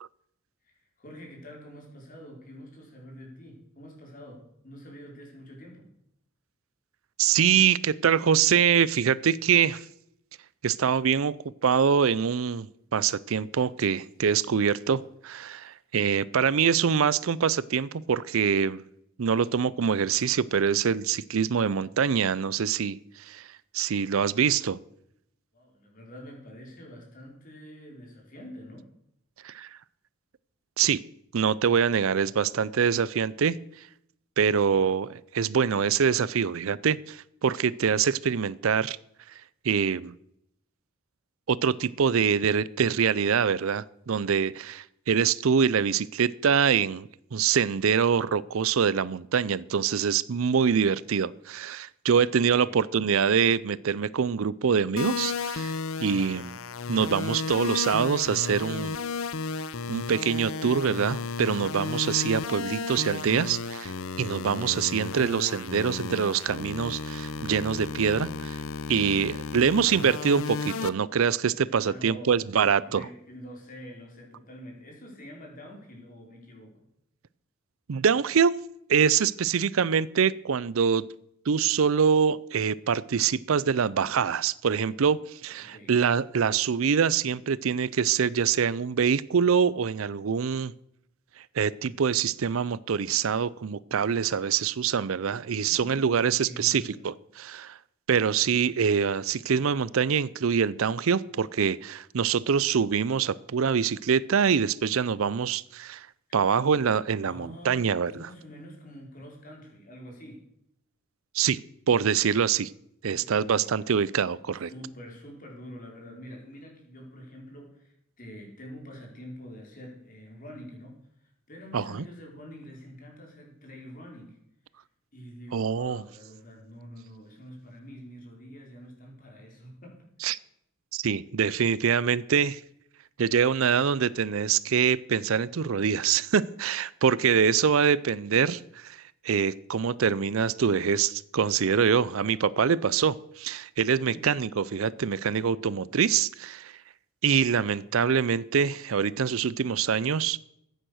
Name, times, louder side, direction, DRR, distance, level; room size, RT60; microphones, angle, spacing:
voice 1, 0.6-5.9 25.5-28.9 52.6-52.8 71.6-76.9 85.5-86.0 95.6-97.1 106.3-106.4 107.2-110.4 113.0-113.9 114.5-124.4 125.1-130.1 144.0-144.3, equal, 40° left, 1 dB, 4.1 m, -46 dB
voice 2, 7.2-9.8 10.6-11.4 11.6-18.8 19.2-23.5 23.7-24.8 29.4-29.7 30.8-31.0 31.3-33.6 34.4-39.0 39.6-40.2 41.5-56.6 56.9-59.0 59.9-68.6 68.9-73.1 77.9-78.6 78.9-81.0 81.5-90.7 91.5-97.1 97.4-97.8 98.1-106.1 106.3-108.3 111.3-111.6 111.9-112.7 113.0-114.7 121.7-122.0 125.5-126.0 130.2-130.4 130.9-132.6 133.2-146.8 147.2-150.4, right 7 dB, 80° right, 20 dB, 0.5 m, -25 dB
sound 1, 55.0-70.9, left 4 dB, 80° left, 0.7 m, -33 dB
14.5 x 9.0 x 6.3 m, 0.75 s
head